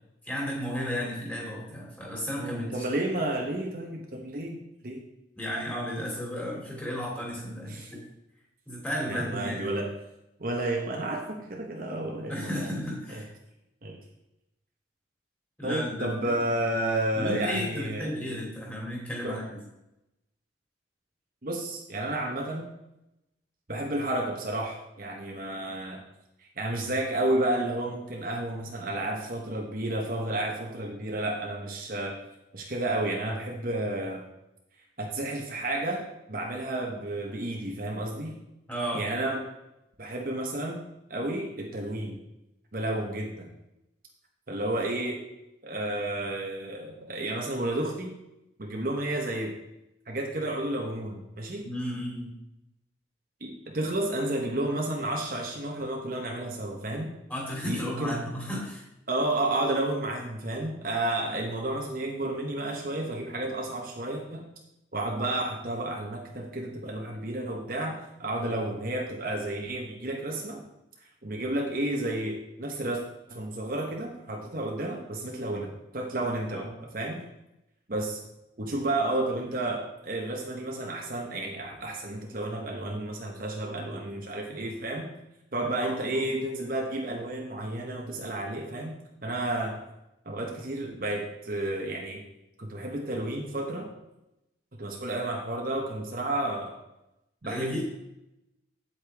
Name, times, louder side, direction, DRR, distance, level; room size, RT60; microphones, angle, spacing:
voice 1, 0.2-2.8 5.4-7.8 8.7-9.7 12.3-13.3 15.6-16.3 17.1-19.6 38.7-39.0 51.6-52.3 57.3-58.8 76.5-76.7 85.8-86.2 97.4-97.8, equal, 10° left, -3 dB, 2.7 m, -33 dB
voice 2, 2.4-4.6 4.8-5.0 7.6-7.9 9.1-9.9 10.4-12.7 13.1-13.2 13.8-14.0 15.6-18.1 19.2-19.4 21.4-22.7 23.7-26.0 26.6-32.2 32.5-34.2 35.0-38.4 38.9-39.4 40.0-40.8 41.1-42.2 42.7-43.5 44.5-45.2 45.6-48.1 48.6-49.5 50.1-51.7 53.4-57.1 57.6-58.2 59.1-64.4 64.9-70.6 71.2-73.0 73.3-77.2 77.9-78.2 78.6-85.1 85.5-89.8 90.2-92.2 92.6-93.9 94.8-96.7 97.4-97.8, right 1 dB, 45° right, 1 dB, 1.1 m, -31 dB
8.9 x 8.3 x 3.5 m, 0.89 s
head